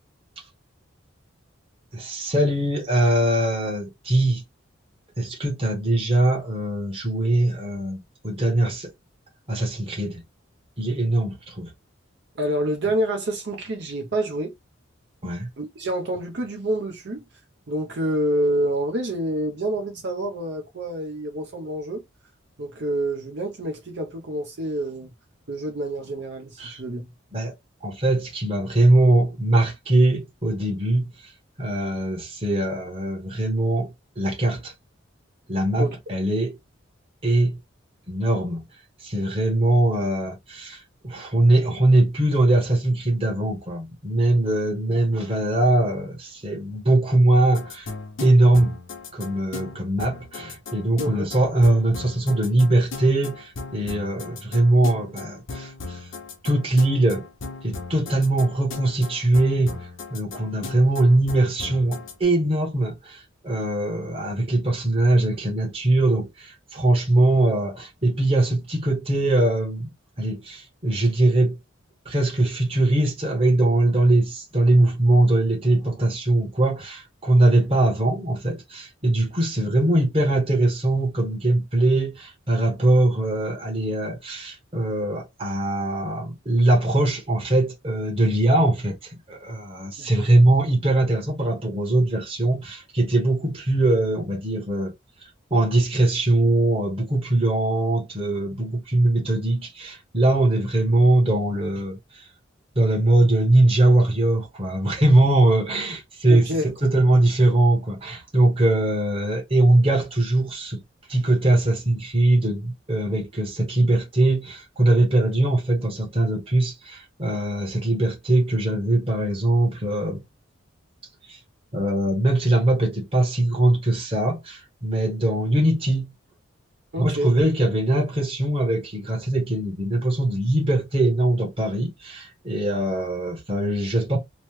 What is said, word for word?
Salut, heu, dis, est-ce que tu as déjà, heu, joué, heu, au dernier Ass Assassin's Creed? Il est énorme, je trouve. Alors, le dernier Assassin's Creed, j'y ai pas joué. Ouais. J'ai entendu que du bon dessus. Donc, euh, en vrai, j'ai bien envie de savoir euh, à quoi il ressemble en jeu. Donc, euh, je veux bien que tu m'expliques un peu comment c'est euh, le jeu de manière générale, si tu veux bien. Bah, en fait, ce qui m'a vraiment marqué au début, heu, c'est, heu, vraiment la carte. La map, Ok. elle est énorme. C'est vraiment, heu, on est on n'est plus dans les Assassin's Creed d'avant, quoi. Même, heu, même Valhalla, heu, c'est beaucoup moins énorme comme, euh, comme map. Et donc, on a, Mhm. sen- euh, on a une sensation de liberté et euh, vraiment, euh, bah, toute l'île est totalement reconstituée. Donc, on a vraiment une immersion énorme euh, avec les personnages, avec la nature. Donc, franchement, euh, et puis il y a ce petit côté, euh, allez, je dirais presque futuriste avec dans, dans les, dans les mouvements, dans les téléportations ou quoi, qu'on n'avait pas avant, en fait. Et du coup, c'est vraiment hyper intéressant comme gameplay par rapport euh, allez, euh, euh, à l'approche en fait euh, de l'I A en fait. Euh, c'est vraiment hyper intéressant par rapport aux autres versions qui étaient beaucoup plus, euh, on va dire, euh, en discrétion, euh, beaucoup plus lente, euh, beaucoup plus méthodique. Là, on est vraiment dans le dans le mode Ninja Warrior, quoi. Vraiment, euh, c'est c'est Ok. totalement différent, quoi. Donc, euh, et on garde toujours ce petit côté Assassin's Creed euh, avec cette liberté qu'on avait perdue en fait dans certains opus. Euh, cette liberté que j'avais, par exemple, euh, euh, même si la map n'était pas si grande que ça, mais dans Unity. Moi, je Ok. trouvais qu'il y avait une impression avec les gratte-ciels, qu'il y avait une impression de liberté énorme dans Paris. Et euh, enfin, j'ose pas.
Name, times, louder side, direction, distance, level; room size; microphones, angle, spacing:
voice 1, 1.9-4.4 5.2-8.9 9.5-10.2 10.8-11.7 15.2-15.5 26.6-26.8 27.3-27.5 27.8-31.1 31.6-33.9 34.2-34.7 35.5-36.5 37.2-37.6 38.1-38.6 39.0-47.9 48.2-48.7 49.1-56.0 56.4-57.2 57.6-59.8 60.1-69.9 70.2-71.6 72.0-89.0 89.3-94.9 95.5-102.0 102.7-110.8 111.1-120.2 121.3-121.4 121.7-126.1 127.0-134.2, right 1 dB, 30° right, 1.0 m, -21 dB
voice 2, 12.4-14.5 15.6-17.2 17.7-22.0 22.6-25.1 25.5-27.1 35.8-35.9 51.0-51.3 90.0-90.1 106.3-106.7 126.9-127.3, right 1 dB, 55° right, 0.6 m, -27 dB
Old plastic synth Arpeggion. Bontemp Master, 47.5-62.1, left 3 dB, 70° left, 0.8 m, -37 dB
3.0 x 2.1 x 3.1 m
head